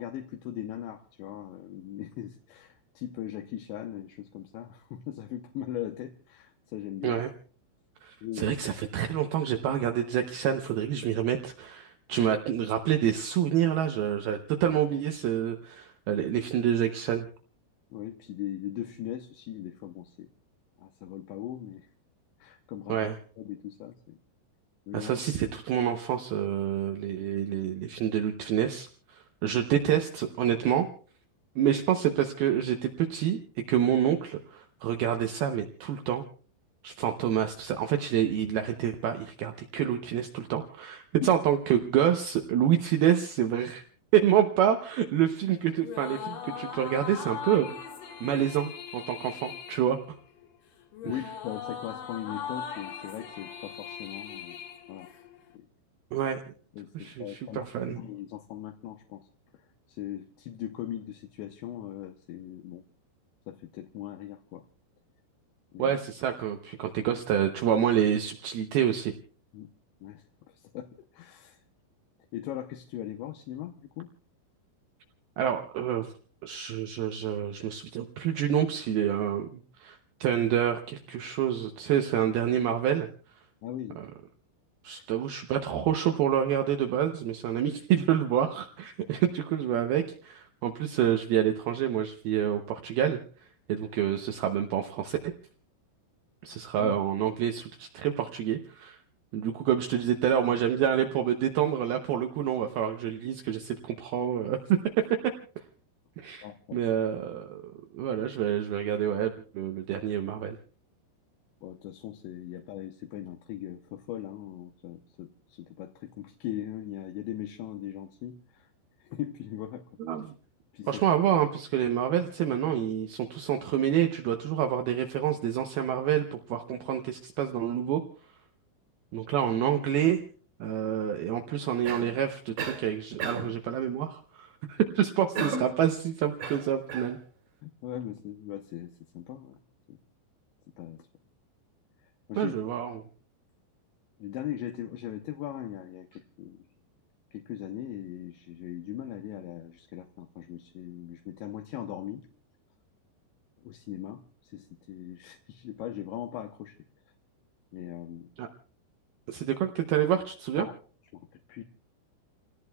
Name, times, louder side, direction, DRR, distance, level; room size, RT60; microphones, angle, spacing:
voice 1, 0.0-7.2 8.2-8.6 17.9-20.3 20.8-21.9 22.4-23.1 23.4-24.2 24.9-25.1 41.2-41.3 51.0-54.6 54.9-55.1 55.5-55.7 56.7-59.3 59.5-62.8 63.5-64.7 65.7-66.0 69.5-69.7 70.0-71.6 72.3-74.1 83.6-84.0 84.9-85.0 96.8-96.9 106.4-106.9 111.6-118.7 119.0-119.9 120.7-121.0 137.6-139.6 139.9-140.0 140.8-141.1 142.0-142.5 144.2-146.6 147.3-152.3 153.6-156.8 157.7-158.3 160.6-160.7 161.1-161.6, left 12 dB, 80° left, 5 dB, 3.0 m, -39 dB
voice 2, 8.0-17.3 22.9-23.1 24.9-30.9 31.6-33.4 33.7-36.2 36.8-43.8 44.1-47.8 48.2-50.0 56.1-56.4 56.9-58.0 65.8-69.1 75.4-76.1 76.4-83.1 84.8-93.2 93.7-95.3 96.4-99.0 99.3-104.8 106.2-106.5 106.7-110.6 120.0-120.3 120.9-128.0 129.1-130.2 130.6-137.2 142.4-143.0 158.4-158.5 159.3-160.7, right 10 dB, 80° right, 6 dB, 2.2 m, -27 dB
sound 1, 45.8-55.5, left 7 dB, 60° left, 2.6 m, -40 dB
Cough, 131.9-132.2 132.6-132.9 133.2-133.6 135.4-135.8 136.4-137.1, right 5 dB, 60° right, 3.2 m, -34 dB
30.0 x 18.0 x 2.3 m, 0.41 s
omnidirectional pair, 5.5 m